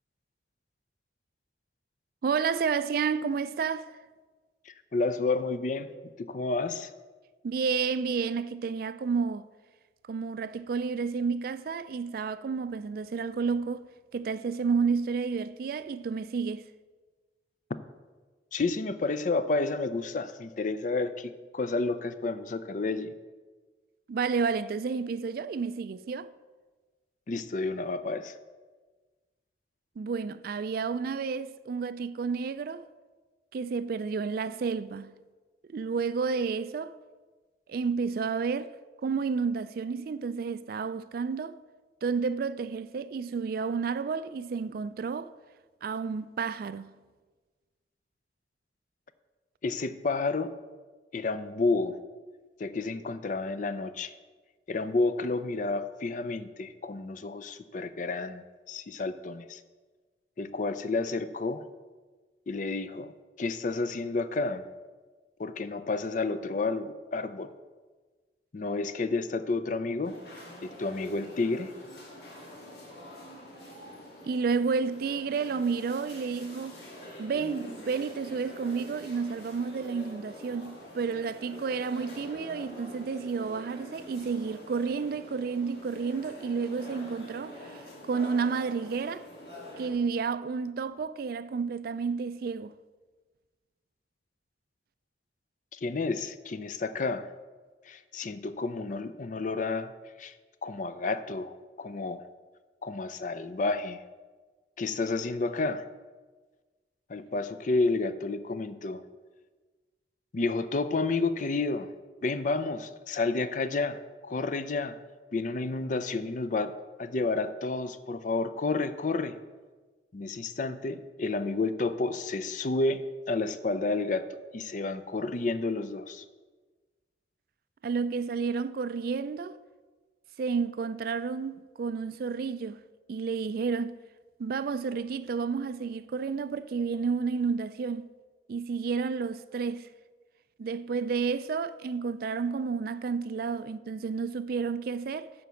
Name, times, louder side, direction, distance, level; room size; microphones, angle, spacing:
voice 1, 2.2-4.0 7.4-9.5 10.1-16.7 24.1-26.3 30.0-32.9 33.5-35.1 35.7-37.0 37.7-38.8 39.0-41.6 42.0-45.3 45.8-46.9 74.2-76.8 77.2-89.3 89.8-92.7 127.8-129.6 130.4-132.8 133.1-134.0 134.4-138.1 138.5-139.9 140.6-145.3, right 5 dB, 55° right, 0.3 m, -31 dB
voice 2, 4.7-5.9 6.2-6.9 18.5-23.1 27.3-28.4 49.6-50.5 51.1-52.0 52.6-54.1 54.7-59.6 60.4-61.6 62.5-63.1 63.4-64.7 65.4-67.5 68.5-70.2 70.6-71.7 95.7-97.3 97.9-99.9 100.2-100.3 100.6-102.3 102.8-104.0 104.8-105.9 107.1-109.0 110.3-111.9 112.2-115.0 115.3-116.7 117.0-119.4 120.1-124.3 124.5-126.2, left 3 dB, 45° left, 0.5 m, -30 dB
sound 1, 70.0-89.9, left 1 dB, 65° left, 2.4 m, -46 dB
9.3 x 5.1 x 6.9 m
head